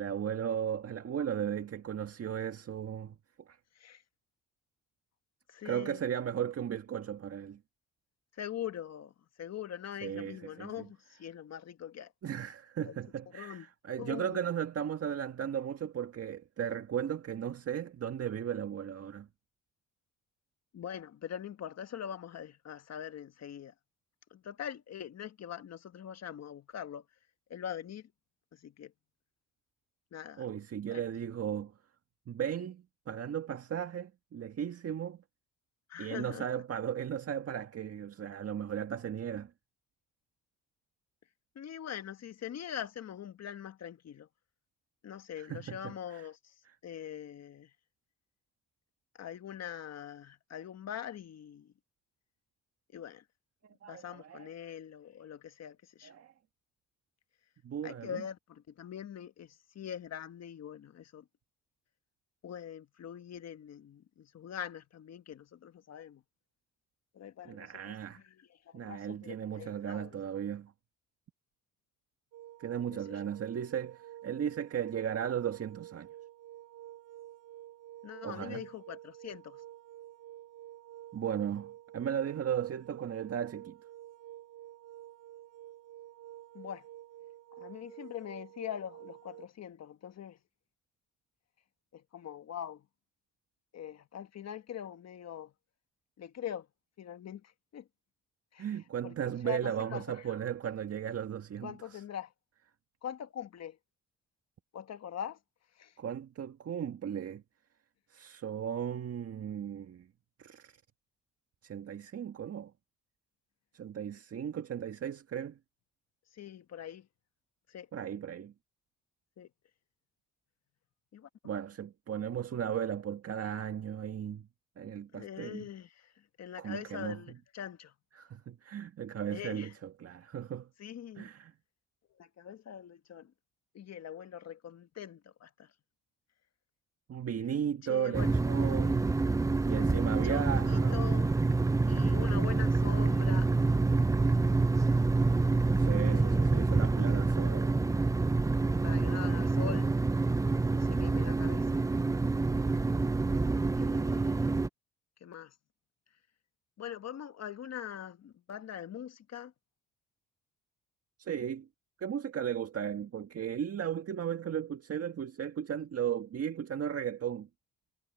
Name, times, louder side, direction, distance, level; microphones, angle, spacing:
voice 1, 0.0-3.6 5.6-7.6 10.0-10.9 12.2-19.3 30.4-31.7 32.3-35.2 36.0-39.5 45.4-46.3 46.7-46.8 53.8-54.5 56.0-56.3 57.6-58.2 67.4-68.2 68.7-70.7 72.6-76.1 78.2-78.7 81.1-83.8 98.6-102.0 106.0-107.4 108.1-110.1 110.4-110.7 111.6-112.7 113.7-115.6 117.9-118.5 121.4-124.5 124.8-125.7 126.6-127.4 128.2-130.7 131.2-131.5 137.1-139.2 139.6-141.1 145.8-147.7 161.2-161.7 162.0-167.5, right 9 dB, 50° right, 1.8 m, -36 dB
voice 2, 5.5-6.1 8.4-9.1 9.4-12.1 12.8-13.0 13.3-13.6 14.0-14.4 20.7-23.7 24.3-27.0 27.5-28.1 28.5-28.9 30.1-30.4 30.9-31.0 35.9-36.5 41.5-44.3 45.0-46.4 46.8-47.7 49.2-51.7 52.9-53.2 53.9-56.1 57.8-61.2 62.4-66.2 67.1-67.9 68.2-70.2 72.9-73.2 78.0-79.6 86.5-86.9 87.6-90.4 91.9-92.8 93.7-95.5 96.2-96.7 97.0-97.9 98.5-98.7 99.0-99.1 99.4-100.2 101.6-102.3 103.0-103.8 104.7-105.4 105.8-105.9 116.3-117.1 117.7-117.9 119.4-119.5 121.1-121.5 125.1-126.1 126.4-127.9 129.3-129.7 130.8-131.3 132.2-133.3 133.7-135.7 137.8-138.4 139.8-141.4 141.8-143.5 144.2-144.6 146.1-146.7 148.8-150.0 150.6-151.8 153.8-154.3 155.2-155.5 156.8-159.5, left 9 dB, 60° left, 1.6 m, -43 dB
sound 1, 72.3-89.5, right 14 dB, 85° right, 4.8 m, -50 dB
sound 2, 138.1-154.7, right 3 dB, 10° right, 0.5 m, -27 dB
cardioid pair, 90°, 30 cm